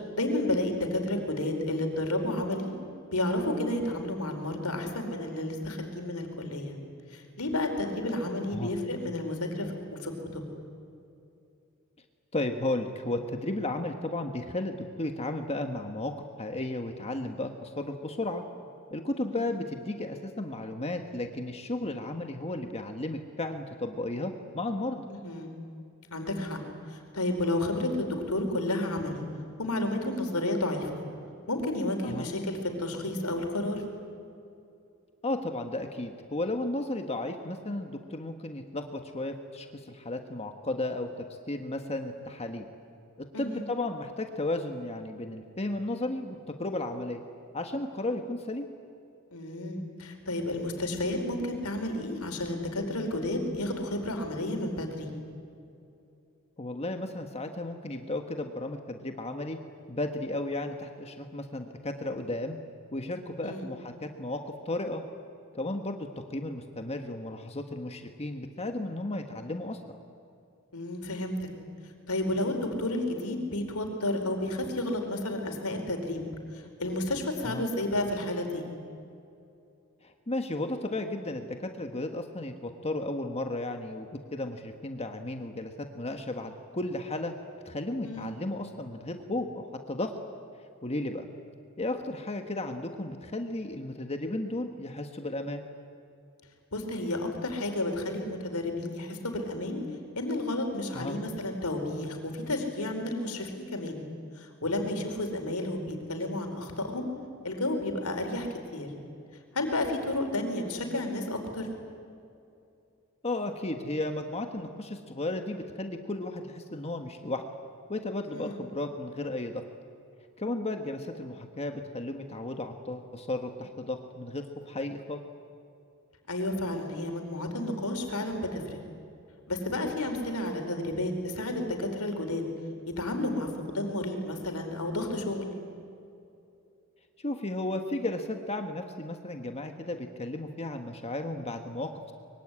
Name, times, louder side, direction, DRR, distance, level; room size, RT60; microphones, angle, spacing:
voice 1, 0.1-2.7 3.1-6.8 7.1-9.7 10.0-10.4 19.3-19.5 25.2-25.6 26.1-26.6 26.9-29.2 29.6-31.0 31.5-33.8 43.3-43.7 49.3-55.1 63.4-63.7 70.7-71.5 72.1-76.2 76.8-78.6 88.0-88.3 96.7-99.8 100.2-104.0 104.4-107.1 107.4-108.9 109.5-111.7 118.3-118.6 126.3-128.8 129.5-132.5 132.9-135.5, left 1 dB, 85° left, 4 dB, 4.7 m, -31 dB
voice 2, 12.3-16.1 16.4-18.4 18.9-25.0 32.0-32.3 35.2-42.6 43.2-47.2 47.5-48.7 56.6-59.6 59.9-62.6 62.9-65.0 65.5-70.0 77.4-77.7 80.0-87.3 87.6-90.1 90.8-91.3 91.8-95.6 100.9-101.2 113.2-117.4 117.9-119.6 120.4-125.2 137.2-142.1, left 2 dB, 30° left, 5 dB, 1.4 m, -34 dB
24.5 x 23.5 x 9.9 m, 2.6 s
head